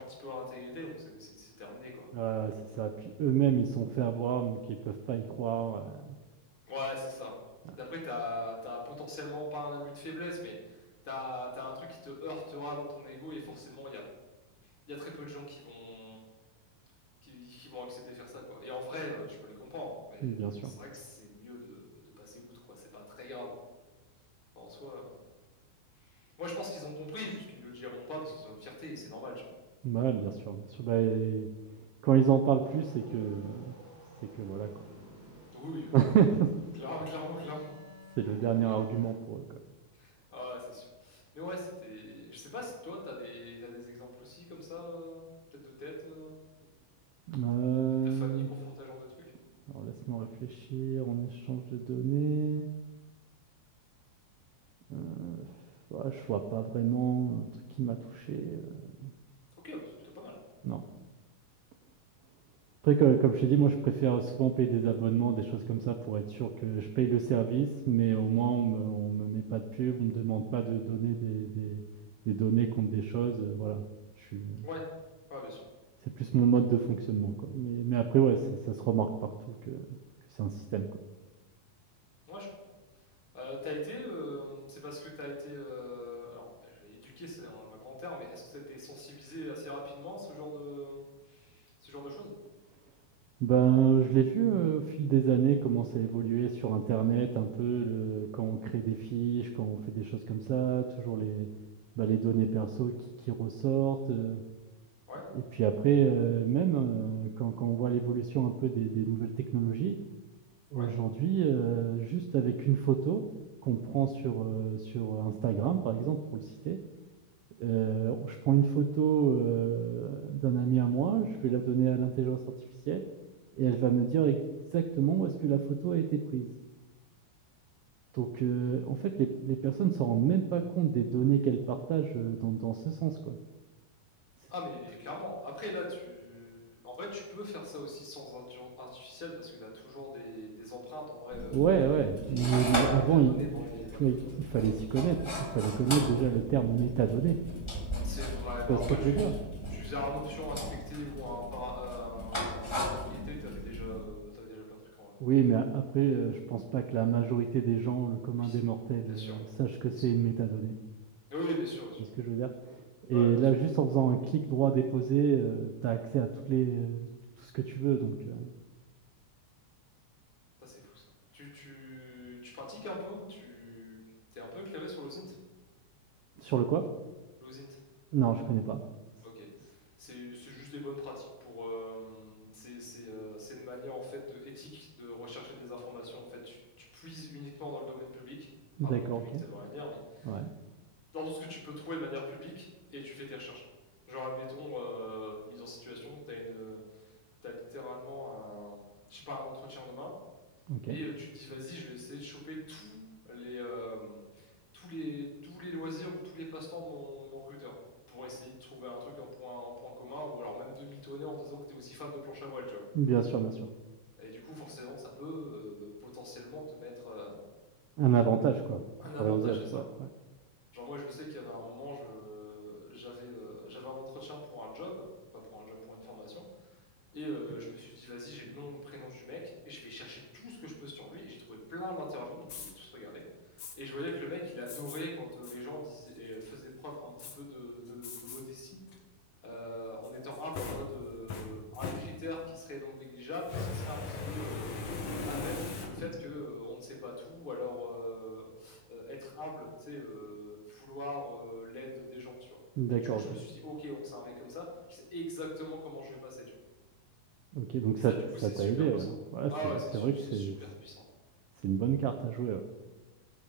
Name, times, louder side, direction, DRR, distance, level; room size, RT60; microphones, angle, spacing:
voice 1, 0.0-2.1 6.7-7.3 7.8-14.0 14.9-16.3 17.2-23.5 24.6-25.2 26.0-29.5 35.5-36.1 36.7-37.7 38.6-38.8 40.0-46.4 48.0-49.1 59.6-60.4 74.6-74.8 75.3-75.6 82.3-82.8 83.3-92.3 105.1-105.3 110.8-110.9 134.5-144.0 148.0-149.4 149.7-155.2 158.3-158.6 159.1-159.4 159.9-160.0 161.3-162.1 163.1-163.3 170.6-171.0 171.3-175.4 177.4-177.8 179.2-188.5 188.8-190.5 191.1-193.6 194.1-197.2 197.4-198.8 199.1-200.1 200.9-207.7 208.1-212.8 214.2-217.5 219.0-219.8 220.7-225.1 225.3-226.8 227.1-229.4 229.7-238.8 239.4-244.7 245.1-252.6 253.0-256.4 258.0-259.1 259.5-261.1, left 1 dB, 45° left, -2 dB, 3.6 m, -42 dB
voice 2, 2.1-6.1 7.7-7.8 20.2-20.7 29.8-31.5 32.0-33.7 34.4-34.7 35.9-36.5 38.2-39.6 47.3-48.5 49.7-52.7 54.9-55.5 55.9-57.5 57.8-59.1 60.6-60.8 62.8-71.8 72.3-73.8 74.2-74.7 76.0-80.0 80.3-80.9 93.4-101.5 102.0-104.4 105.3-110.0 110.7-113.2 113.6-116.8 117.6-122.4 122.9-123.0 123.6-124.4 124.7-126.5 128.1-133.4 141.5-143.5 144.0-147.4 148.7-148.8 149.0-149.3 149.8-149.9 155.2-160.7 162.2-162.8 163.1-167.1 167.4-168.5 176.4-176.8 178.1-178.8 188.8-189.4 190.3-190.5 200.7-201.0 212.9-213.6 218.0-218.8 219.2-220.1 252.8-253.2 257.5-258.1 258.4-260.6 261.6-262.6, right 9 dB, 75° right, 8 dB, 1.4 m, -29 dB
sound 1, 32.6-39.1, equal, 30° right, 5.6 m, -52 dB
sound 2, 141.3-154.0, left 1 dB, 10° left, 2.3 m, -37 dB
Fire, 232.5-232.7 233.6-233.8 234.7-235.0 235.4-235.6 236.1-236.5 237.2-237.3 238.0-238.4 238.9-239.0 240.0-242.5 243.4-246.3, left 3 dB, 65° left, 2.6 m, -40 dB
14.5 x 8.6 x 5.5 m, 1.1 s
omnidirectional pair, 3.5 m